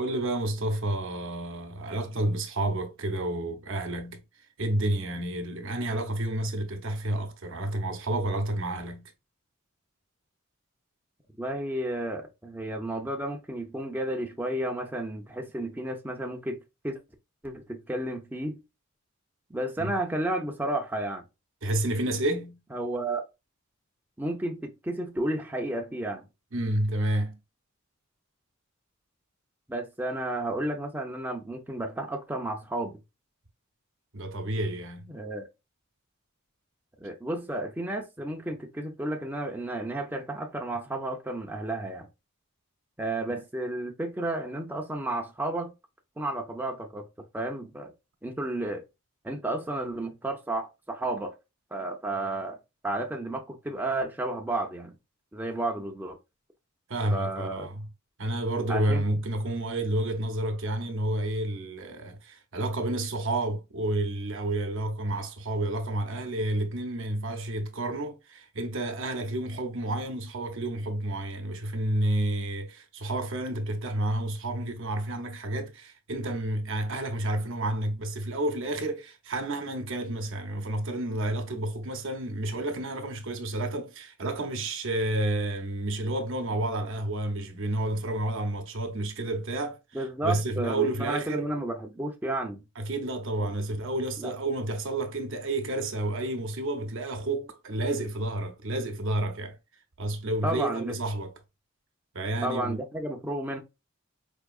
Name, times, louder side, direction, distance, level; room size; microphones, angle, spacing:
voice 1, 0.0-4.2 4.6-9.1 19.8-19.9 21.6-22.6 26.5-27.4 34.1-35.2 56.9-57.9 58.2-91.5 92.8-99.6 100.0-101.3 102.1-102.8, right 1 dB, 65° right, 0.8 m, -30 dB
voice 2, 11.4-16.6 16.8-17.0 17.4-18.6 19.5-21.2 22.7-23.2 24.2-26.2 29.7-33.0 35.1-35.5 37.0-42.1 43.0-45.7 46.2-47.1 47.3-47.9 48.2-48.8 49.2-51.3 51.7-52.6 52.8-54.9 55.3-56.2 57.1-57.7 58.7-59.1 89.9-92.6 94.2-94.3 100.4-100.9 102.4-103.6, right 1 dB, 10° right, 0.6 m, -32 dB
4.7 x 2.8 x 2.4 m
head